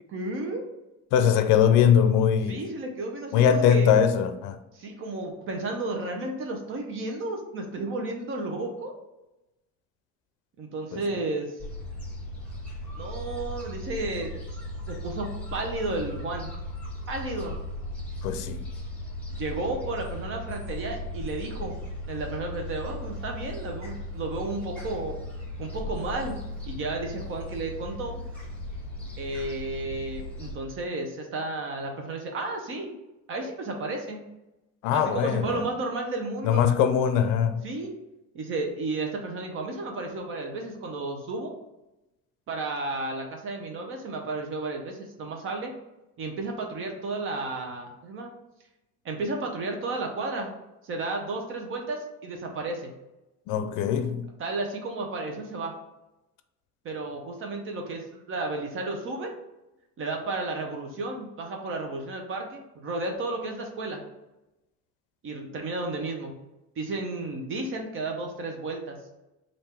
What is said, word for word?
¿Qué? Entonces se quedó viendo muy, Sí, se le quedó viendo así muy como atento que, a eso. Ah. sí, como pensando, ¿realmente lo estoy viendo? ¿Me estoy volviendo loco? Pues sí. Entonces, no, dice, se puso pálido el Juan, pálido. Pues sí. Llegó con la persona de la ferretería y le dijo, en la persona de la ferretería, "Oh, pues está bien, lo veo, lo veo un poco, un poco mal". Y ya dice Juan que le contó. Eh, entonces esta, la persona dice, ah, sí, ahí sí pues aparece. Ah, Dice, como si fuera lo más bueno. normal del Lo mundo. más común, ajá. Sí. Dice, y esta persona dijo, a mí se me apareció varias veces cuando subo para la casa de mi novia, se me apareció varias veces. Nomás sale y empieza a patrullar toda la, ¿cómo se llama? Empieza a patrullar toda la cuadra. Se da dos, tres vueltas y desaparece. Ok. Tal así como apareció, se va. Pero justamente lo que es la Belisario sube, le da para la Revolución, baja por la Revolución del parque, rodea todo lo que es la escuela y termina donde mismo. Dicen, dicen que da dos, tres vueltas.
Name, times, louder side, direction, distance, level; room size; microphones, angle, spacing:
voice 1, 0.1-0.6 2.5-4.0 4.7-8.9 10.6-11.6 12.9-14.3 14.9-16.5 17.1-17.6 19.4-21.8 22.1-25.2 25.6-26.4 26.7-28.2 29.2-32.9 33.3-34.2 34.9-36.7 37.6-38.0 38.3-41.5 42.5-45.7 46.2-48.3 49.0-50.5 50.8-52.9 54.4-55.7 56.8-59.3 60.0-64.0 65.2-66.3 66.8-69.0, right 2 dB, 40° right, 0.7 m, -32 dB
voice 2, 1.1-2.6 3.3-4.6 10.9-11.2 18.2-18.6 34.8-35.6 36.4-37.7 53.5-54.3, left 8 dB, 85° left, 0.5 m, -22 dB
Gull seagull, 11.6-30.5, left 1 dB, 5° left, 1.0 m, -37 dB
3.6 x 2.6 x 4.3 m
cardioid pair, 160°, 31 cm